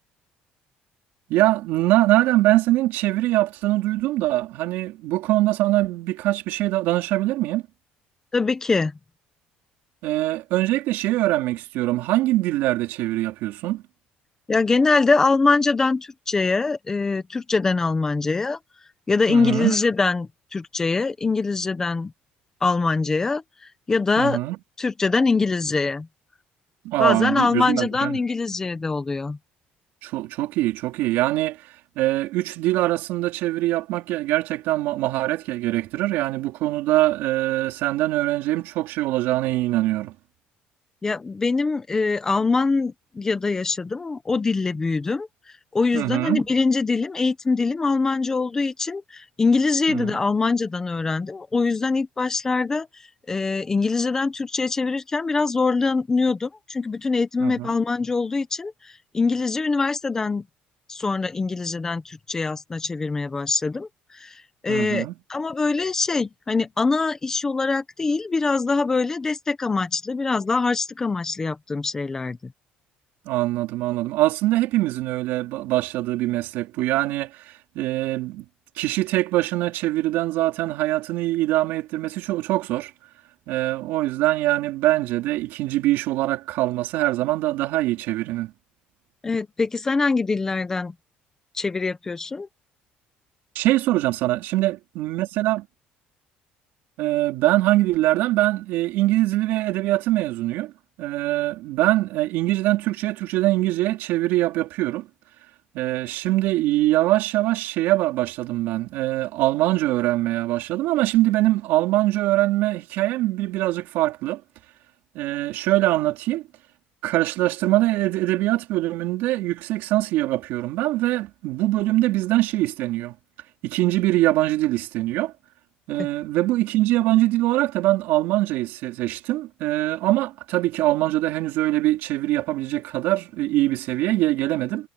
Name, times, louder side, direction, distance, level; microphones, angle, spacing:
voice 1, 1.3-7.6 10.0-13.8 19.3-19.7 24.2-24.6 26.8-28.2 30.0-40.1 45.9-46.4 49.9-50.2 57.4-57.7 64.7-65.1 73.3-78.5 78.8-82.9 83.5-88.5 93.5-95.7 97.0-100.7 101.0-105.1 105.7-114.4 115.1-116.4 117.0-123.1 123.6-125.3 125.9-134.9, right 16 dB, 75° right, 4.2 m, -23 dB
voice 2, 8.3-8.9 14.5-18.6 19.1-22.1 22.6-24.4 24.8-26.1 27.0-29.4 41.0-45.3 45.7-52.9 53.3-60.5 60.9-72.5 89.2-90.9 91.5-92.5 126.0-126.1, left 4 dB, 15° left, 1.3 m, -23 dB
cardioid pair, 170°, 3 cm